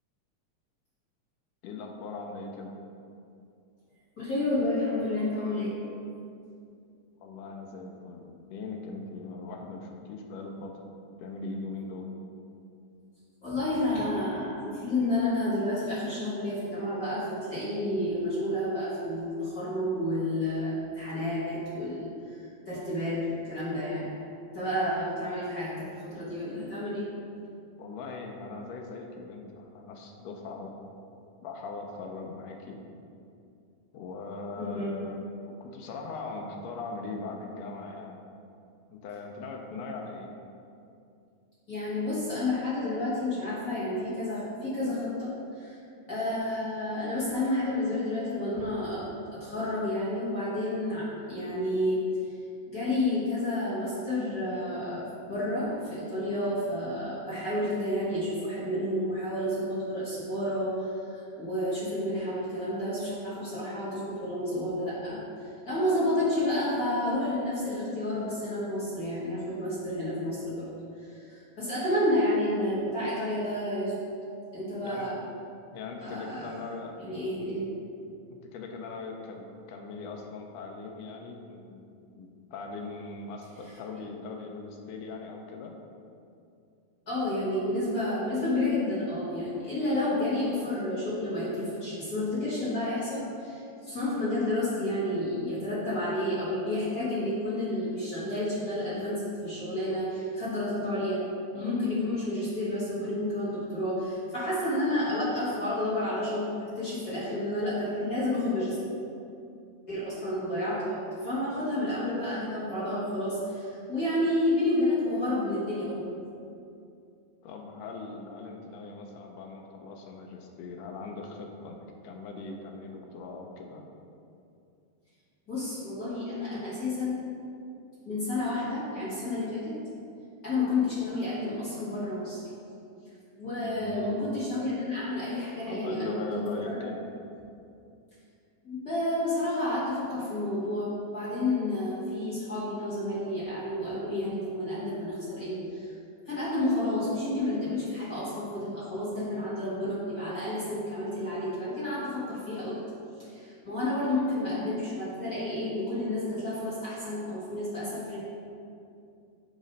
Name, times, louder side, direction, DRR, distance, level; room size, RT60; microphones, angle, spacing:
voice 1, 1.6-2.7 7.2-10.8 11.2-12.1 27.8-30.7 31.4-32.8 33.9-38.2 38.9-40.3 74.8-75.1 75.7-77.0 77.4-77.5 78.5-81.8 82.1-85.7 117.4-123.8 133.6-134.1 135.7-137.0, left 3 dB, 80° left, 2 dB, 1.6 m, -40 dB
voice 2, 4.2-5.7 13.4-24.1 24.5-27.1 34.6-34.9 41.7-45.8 46.1-49.0 49.3-52.1 52.7-70.7 71.0-73.9 74.5-75.1 76.0-76.5 77.0-77.8 87.1-101.2 101.5-108.8 109.9-116.0 125.5-127.2 128.0-129.7 130.4-132.4 133.4-136.9 138.6-145.9 146.3-152.8 153.2-158.2, left 1 dB, 35° left, -11 dB, 1.6 m, -30 dB
7.8 x 3.1 x 5.2 m, 2.5 s
omnidirectional pair, 3.5 m